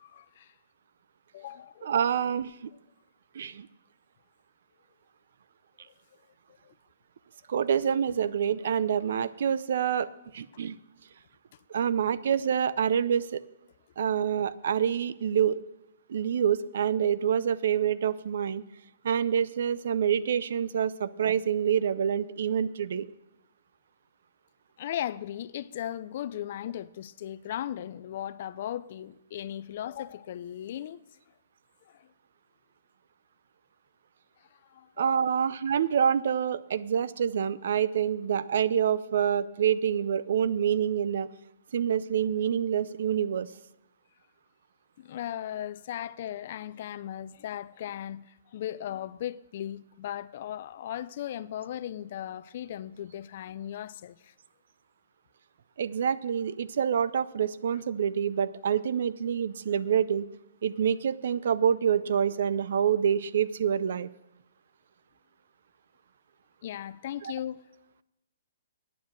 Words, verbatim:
Uh, Scotism is a great, and uh, Marcus, uh, uh, Marcus uh, Aurelius, uh, Aurelius, and it was a favorite of mine. And it says uh, meditations are surprisingly relevant even today. I agree, it's a good reminder to stay grounded. What about you? Any philosophical leanings? Uh, I'm drawn to exorcism. I think the idea of uh, creating your own meaning in a seamlessly meaningless universe. Uh, Satyr and Camus that can be a bit bleak, but al- also empowering the freedom to define yourself. Exactly, it's a lot of responsibility, but ultimately it's liberating. It makes you think about your choice and how they shapes your life. Yeah, thank you.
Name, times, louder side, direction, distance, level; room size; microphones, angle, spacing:
voice 1, 0.0-0.5 1.3-1.9 5.9-6.0 6.6-6.7 24.8-31.0 31.9-32.1 34.6-35.2 45.0-54.3 66.6-67.7, left 11 dB, 50° left, 0.4 m, -37 dB
voice 2, 1.8-2.7 3.3-3.7 7.5-10.8 11.7-13.4 14.0-15.6 16.1-18.6 19.0-23.1 35.0-41.3 41.7-43.5 55.8-60.3 60.6-64.1 67.2-67.3, right 8 dB, 65° right, 0.4 m, -27 dB
9.2 x 7.2 x 7.7 m
hypercardioid pair, 150°, 0 cm